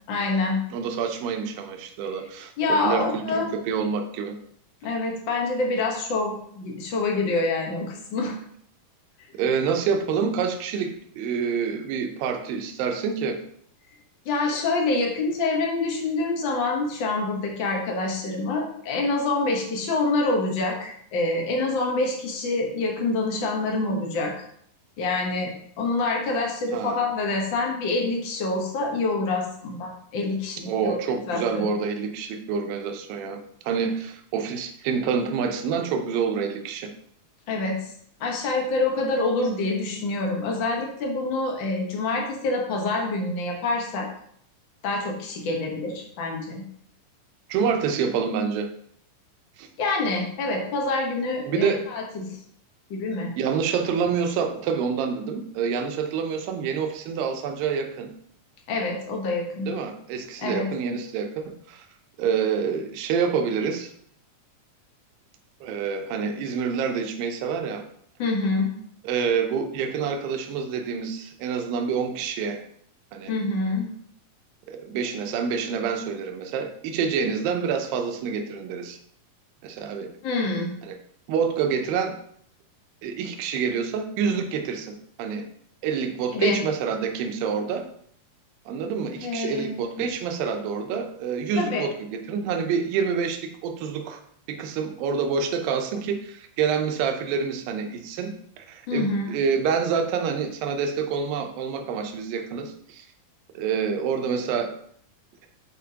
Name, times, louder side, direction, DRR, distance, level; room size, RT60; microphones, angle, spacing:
voice 1, 0.1-0.6 2.6-3.4 4.8-8.3 14.2-24.3 25.0-31.0 31.3-31.7 37.5-37.8 38.2-44.1 44.8-46.6 49.8-52.3 52.9-53.3 58.7-59.7 60.4-60.7 68.2-68.7 73.3-73.9 80.2-80.7 86.3-86.6 89.1-90.1 91.6-91.8 98.9-99.4, left 3 dB, 65° left, 0 dB, 1.1 m, -26 dB
voice 2, 0.7-4.4 9.4-13.4 26.7-27.0 30.7-36.9 47.5-48.7 49.6-49.7 51.5-51.9 53.4-58.1 59.7-61.9 62.2-63.9 65.6-67.8 69.0-72.6 73.1-73.3 74.7-79.0 79.6-80.1 80.8-81.0 81.3-82.2 83.0-85.5 85.8-87.9 88.7-94.2 94.5-103.1 103.6-104.7, right 6 dB, 85° right, 5 dB, 2.5 m, -27 dB
10.5 x 4.4 x 2.9 m, 0.66 s
omnidirectional pair, 4.0 m